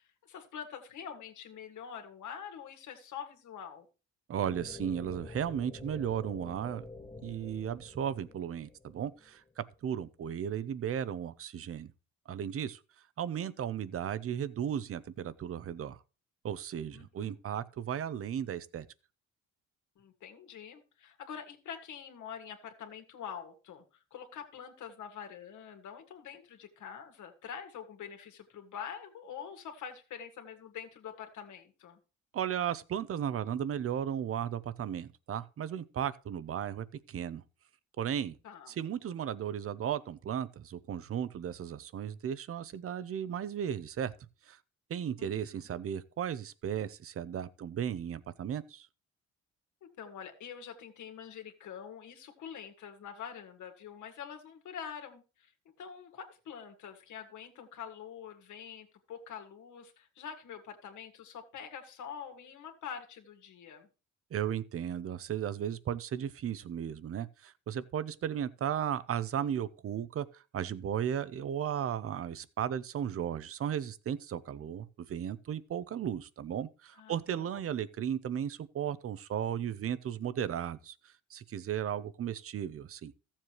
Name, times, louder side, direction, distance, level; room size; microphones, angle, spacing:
voice 1, 0.0-3.9 16.9-17.3 20.0-23.8 24.1-32.0 38.4-38.8 45.2-45.7 50.0-55.5 55.8-63.9 76.9-77.6, left 8 dB, 75° left, 2.0 m, -45 dB
voice 2, 4.3-6.8 7.2-11.9 12.3-12.8 13.2-16.0 16.4-18.9 32.3-37.4 38.0-38.4 38.7-44.1 44.5-44.6 44.9-48.9 64.3-83.1, right 9 dB, 50° right, 0.7 m, -35 dB
sound 1, 4.4-9.5, left 3 dB, 15° left, 0.9 m, -48 dB
14.5 x 7.3 x 3.0 m
cardioid pair, 90°, 30 cm